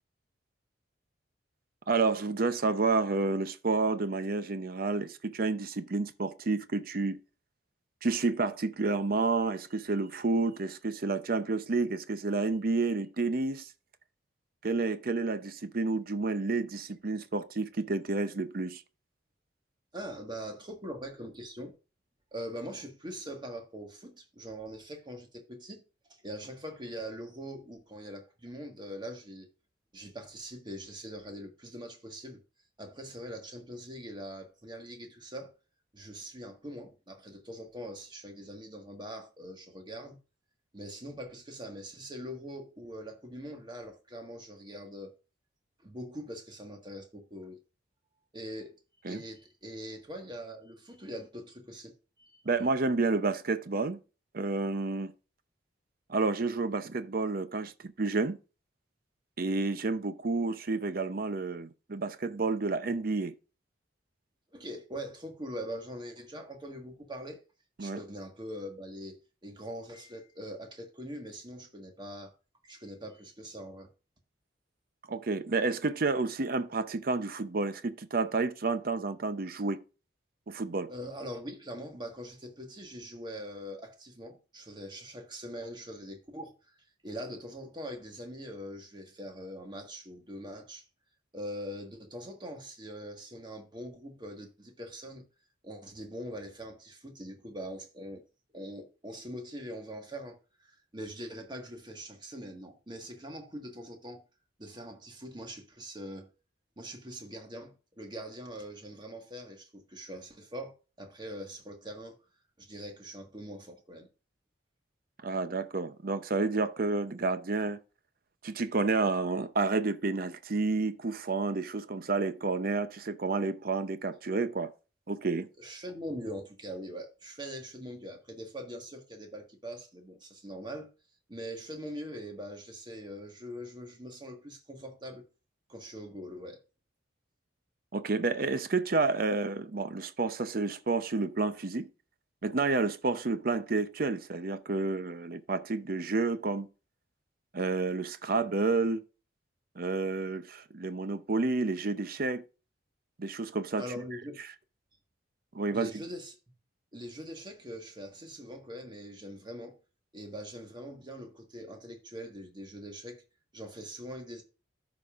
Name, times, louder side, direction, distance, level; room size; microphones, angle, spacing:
voice 1, 1.9-7.2 8.0-13.7 14.6-18.8 49.0-49.2 52.5-54.0 54.3-55.1 56.1-58.4 59.4-63.4 67.8-68.0 75.1-79.8 80.5-80.9 115.2-117.8 118.4-124.7 125.1-125.5 137.9-141.9 142.4-146.7 147.5-149.0 149.8-152.4 153.2-153.9 155.5-155.9, right 3 dB, 50° right, 0.7 m, -30 dB
voice 2, 19.9-21.7 22.3-25.8 26.1-29.5 29.9-32.4 32.8-35.5 35.9-40.2 40.7-45.1 45.8-47.6 48.3-48.8 49.0-52.4 64.5-67.4 67.8-72.3 72.6-73.9 80.9-86.7 87.0-90.8 91.3-95.3 95.6-98.2 98.5-104.2 104.6-106.3 106.8-112.2 112.6-114.1 125.6-130.9 131.3-135.3 135.7-136.6 153.8-154.4 155.7-156.4 156.9-159.8 160.1-163.2 163.5-164.4, equal, 25° right, 1.6 m, -43 dB
14.0 x 5.3 x 2.5 m
head